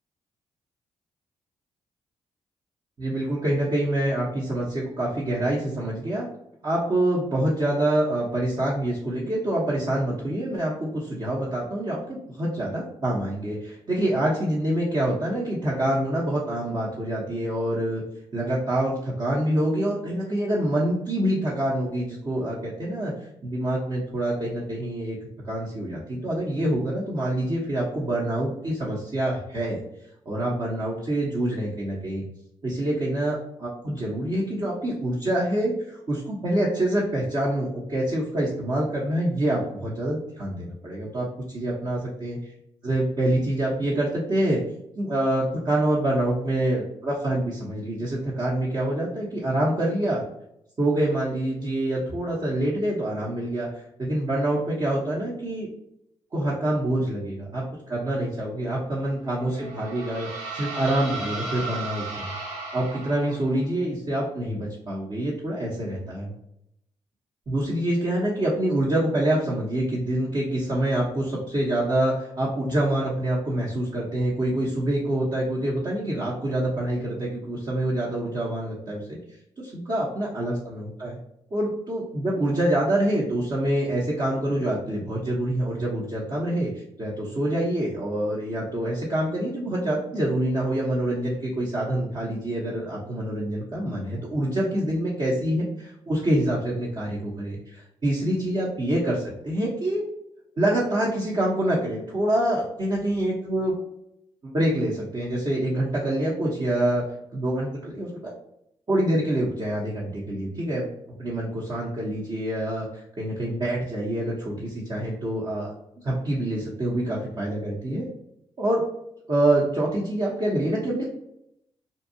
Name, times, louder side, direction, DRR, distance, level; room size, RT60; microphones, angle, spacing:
voice 1, 3.0-6.3 6.6-18.0 18.3-23.1 23.4-25.2 25.5-29.8 30.3-32.2 32.6-41.3 41.5-42.4 42.8-44.6 45.0-50.2 50.8-53.7 54.0-55.7 56.3-57.6 57.9-62.3 62.7-66.3 67.5-79.2 79.6-81.2 81.5-86.7 87.0-100.0 100.6-103.7 104.4-107.0 107.3-108.3 108.9-110.9 111.2-115.7 116.0-118.1 118.6-118.8 119.3-121.0, right 1 dB, 40° right, -6 dB, 0.8 m, -26 dB
sound 1, 59.3-63.6, right 3 dB, 90° right, 0.6 m, -35 dB
2.6 x 2.3 x 2.6 m, 0.79 s
supercardioid pair, 50°, 12 cm